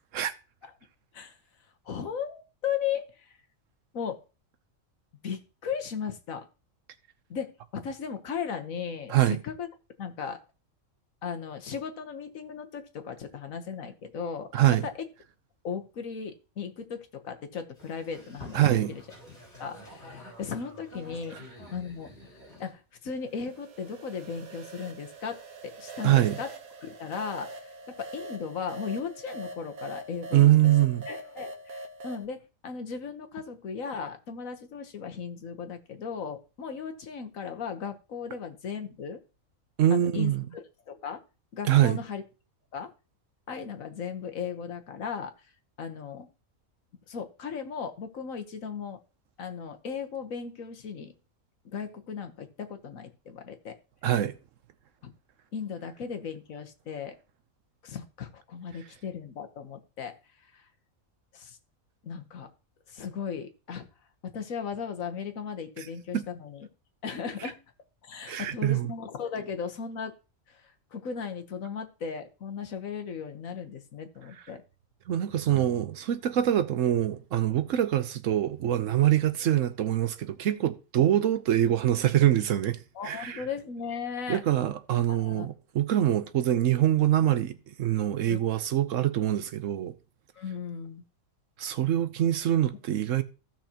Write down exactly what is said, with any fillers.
本当にもうびっくりしました。で、私でも彼らにはい。せっかくなんかあの仕事のミーティングの時とかちょっと話せないけど、はい。また駅お送りに行く時とかってちょっとプライベートな話はい。できるじゃないですか。で、その時にあのあ普通に英語ってどこで勉強するんですかってしたんはい。ですかって聞いたら、やっぱインドはもう幼稚園の頃から英うー語なんですっん。て。でなのであの自分の家族や友達同士はヒンズー語だけど、もう幼稚園からは学校では全部うーあのインスん。トゥートとか学はい。校の張り紙とかああいうのが全部英語だから、あのそう彼も僕も一度もあの英語を勉強しに外国なんか行ったことないって言われて、はい。インドだけで勉強して、そっかここまで来てるんだと思って、すなんかすごい、あ、私はわざわざアメリカまで行って勉強したのにまあ、トールスもそうだけど、そんな国内にとどまってこんな喋れるようになるんですねと思って。でもなんかその、そういった方々も、あの、僕らからすると、うわ、訛りが強いなと思いますけど、結構堂々と英語を話されるんですよね。本当ですね。だから、あの、僕らも当然日本語訛りの英語はすごくあると思うんですけど、うん、それを気にするのって意外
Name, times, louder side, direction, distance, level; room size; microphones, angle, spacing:
voice 1, 1.8-3.4 3.9-4.2 5.2-6.5 7.3-9.7 10.0-10.4 11.2-14.5 14.8-14.9 15.6-19.0 19.6-22.1 22.6-26.5 26.9-27.5 27.9-30.6 31.1-32.4 32.6-39.2 39.9-41.2 41.5-42.2 42.7-42.9 43.5-45.3 45.8-46.3 47.1-49.0 49.4-51.1 51.6-53.8 55.0-55.1 55.5-57.2 57.8-60.1 60.5-60.6 61.3-61.6 62.0-62.5 62.9-63.9 64.2-66.7 67.0-67.6 68.0-70.1 70.5-70.6 70.9-74.6 75.5-75.7 82.9-84.4 85.1-85.5 88.3-88.4 90.3-91.0, left 6 dB, 75° left, 1.5 m, -36 dB
voice 2, 14.5-14.9 18.5-18.9 26.0-26.4 30.3-31.1 39.8-40.4 41.6-42.0 54.0-54.3 66.1-66.2 68.2-68.9 75.1-82.8 83.0-83.4 84.3-89.9 91.6-93.2, right 12 dB, 70° right, 1.0 m, -24 dB
Boat Water vehicle, 17.8-22.7, left 1 dB, 30° left, 5.9 m, -48 dB
sound 1, 23.2-32.3, right 2 dB, 90° right, 1.6 m, -43 dB
15.5 x 5.9 x 2.9 m
omnidirectional pair, 1.4 m